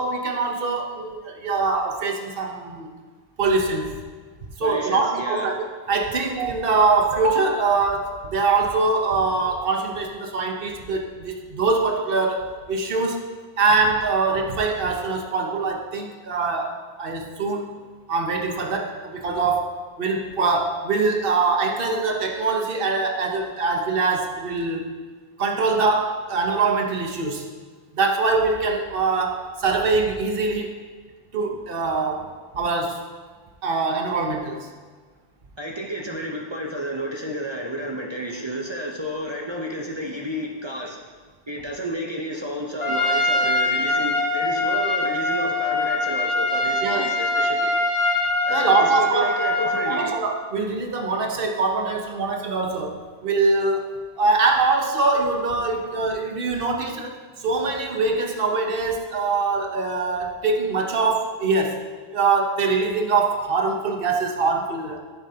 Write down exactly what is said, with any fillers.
we can also yeah, facing some pollutions. So Pollutions, not because yeah. I think in the future uh, they are also uh, concentrating the scientists the, this, those particular issues and uh, rectify as soon as possible. I think uh, I soon I'm waiting for that because of will uh, will uh, encourage the technology and, as, as well as will control the environmental issues. That's why we can uh, survive easily to uh, our uh, environmentals. I think it's a very good point for the noticing the environmental issues. Uh, so right now we can see the E V cars. It doesn't make any sounds or noise or uh, releasing. There is no releasing of carbon dioxide also for these E Vs Yes. especially. Yeah, Uh, lots this of makes like eco-friendly. monoxide will release the monoxide, carbon dioxide, monoxide also will, uh, and also you know, uh, do you notice so many vehicles nowadays uh, uh, taking much of years. Uh, they're releasing of harmful gases, harmful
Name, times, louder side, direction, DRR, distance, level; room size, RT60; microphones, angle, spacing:
voice 1, 0.0-2.9 3.4-4.0 4.6-5.5 5.9-13.3 13.6-17.8 18.1-24.9 25.4-27.5 27.9-30.8 31.3-33.1 33.6-34.7 46.8-47.1 48.5-53.9 54.2-61.8 62.1-65.0, right 3 dB, 60° right, 2 dB, 1.2 m, -23 dB
voice 2, 4.6-5.5 35.6-41.0 41.5-47.7 48.5-50.2, equal, 30° right, -1 dB, 0.8 m, -31 dB
Trumpet, 42.8-50.1, left 2 dB, 70° left, 2.1 m, -23 dB
14.0 x 7.4 x 2.8 m, 1.5 s
omnidirectional pair, 1.0 m